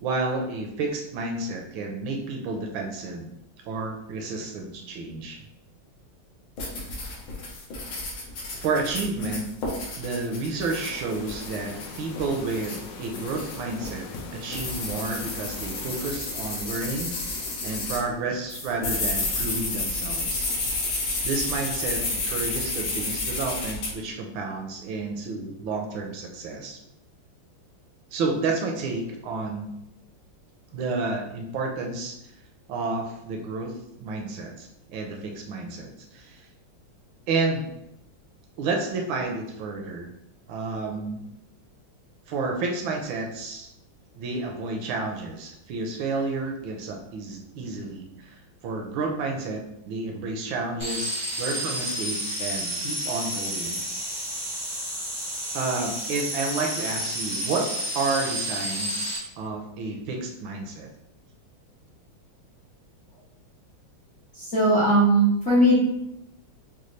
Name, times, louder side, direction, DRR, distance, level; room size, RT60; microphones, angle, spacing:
voice 1, 0.0-3.3 3.6-5.4 8.5-9.5 10.0-17.1 17.6-20.5 21.2-26.8 28.1-29.7 30.7-32.1 32.7-36.5 37.3-37.7 38.6-40.1 40.5-41.2 42.3-43.7 44.2-53.8 54.1-54.2 55.5-57.7 57.9-60.9, right 3 dB, 75° right, 2 dB, 1.3 m, -31 dB
sound 1, 6.6-18.0 18.5-23.9, left 2 dB, 65° left, 1.5 m, -31 dB
sound 2, 10.7-16.1, left 5 dB, 80° left, 0.9 m, -42 dB
sound 3, 50.8-59.2, equal, 20° left, 0.6 m, -31 dB
voice 2, 64.3-65.8, right 1 dB, 50° left, -8 dB, 0.9 m, -19 dB
5.3 x 2.2 x 3.1 m, 0.81 s
omnidirectional pair, 2.3 m